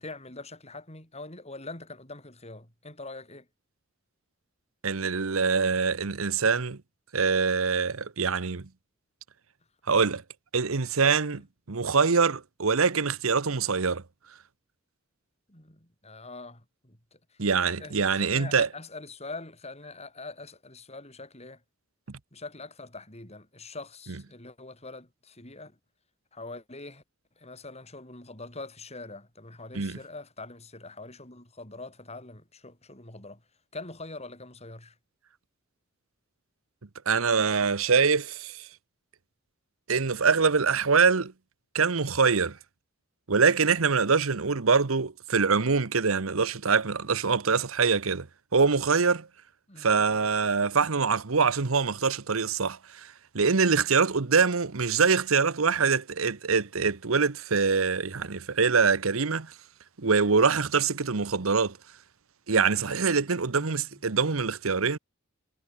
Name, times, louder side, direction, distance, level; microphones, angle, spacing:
voice 1, 0.0-3.5 11.3-11.4 15.5-21.6 22.3-25.8 26.3-27.0 27.4-33.4 33.7-35.0 44.7-44.8 49.7-50.2 63.5-64.2, left 3 dB, 30° left, 7.0 m, -44 dB
voice 2, 4.8-6.8 7.1-8.7 9.9-10.2 10.5-11.4 11.7-14.0 17.4-18.7 29.7-30.0 37.1-38.7 39.9-41.3 41.7-42.6 43.3-48.3 48.5-49.3 49.8-59.5 60.0-61.8 62.5-65.0, right 5 dB, 80° right, 1.0 m, -24 dB
head